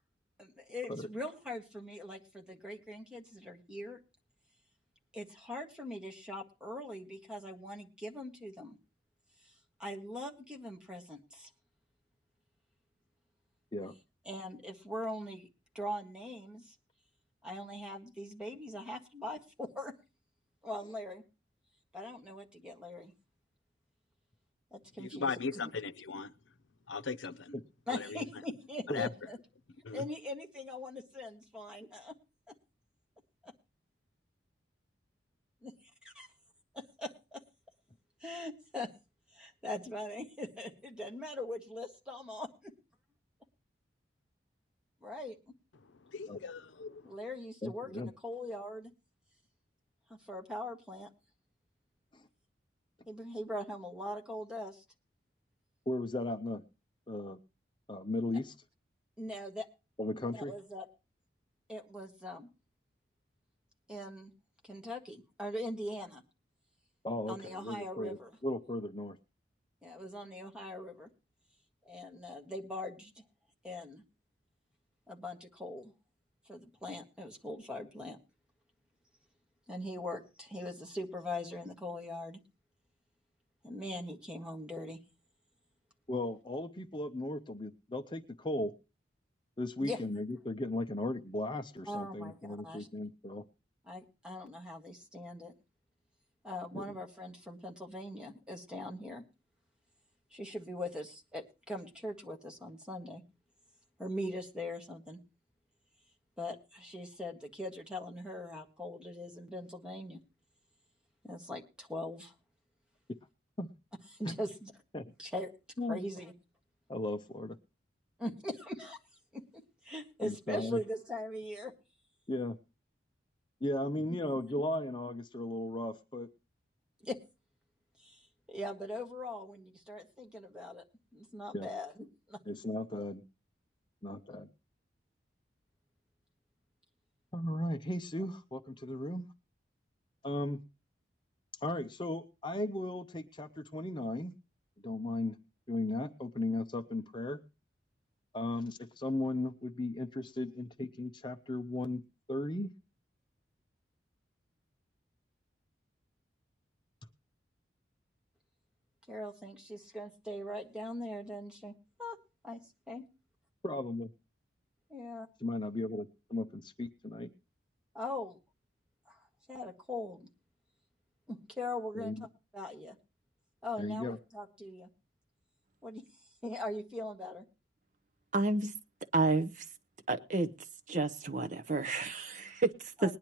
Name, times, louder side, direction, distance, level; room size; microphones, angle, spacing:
voice 1, 0.4-4.0 5.1-8.8 9.4-9.5 9.8-11.5 14.2-15.5 15.7-16.7 17.4-19.9 20.6-21.2 21.9-23.1 24.7-25.7 27.9-29.4 29.9-32.1 35.6-35.7 36.0-36.3 36.7-37.4 38.2-38.9 39.3-42.7 45.0-45.4 47.0-47.9 48.2-48.9 50.2-51.1 53.1-54.8 59.2-59.7 60.3-60.9 61.7-62.5 63.9-64.3 64.6-66.2 67.3-68.3 69.8-71.1 71.8-73.2 73.6-74.0 75.1-75.9 76.5-78.2 79.7-82.4 83.6-85.0 89.8-90.0 91.9-92.9 93.9-95.5 96.4-99.2 100.3-103.2 104.0-105.2 106.4-110.2 111.2-112.3 114.2-114.7 115.2-115.5 115.9-116.3 118.2-119.0 119.3-121.7 127.0-127.2 128.0-128.2 128.5-130.8 131.1-131.9 132.3-132.4 159.1-161.7 162.0-162.2 162.4-162.6 162.9-163.0 164.9-165.3 167.9-168.4 169.1-169.2 169.5-170.3 171.3-172.3 172.5-172.9 173.6-174.9 175.8-176.0 176.4-177.4 183.0-183.2, left 1 dB, 5° right, 1.6 m, -41 dB
voice 2, 25.0-26.3 26.9-27.5 27.9-28.4 28.9-29.1 29.8-30.0 45.7-47.2, left 5 dB, 85° left, 0.7 m, -38 dB
voice 3, 47.6-48.1 52.1-52.3 55.9-56.6 57.1-57.4 57.9-58.5 60.0-60.5 67.0-69.2 86.1-88.7 89.6-93.4 96.7-97.0 113.6-113.7 114.2-114.4 114.9-115.0 115.8-116.1 116.9-117.6 120.2-120.8 122.3-122.6 123.6-126.3 131.5-131.7 132.5-133.2 134.0-134.5 137.3-139.3 140.2-140.6 141.6-144.3 144.8-145.4 145.7-147.4 148.3-152.0 152.3-152.7 163.6-164.1 165.4-167.3 171.9-172.3 173.8-174.2, left 1 dB, 25° left, 0.6 m, -36 dB
voice 4, 178.3-178.7 179.1-179.6 180.1-180.5 180.9-183.2, right 2 dB, 40° right, 0.8 m, -30 dB
20.5 x 10.0 x 3.0 m
head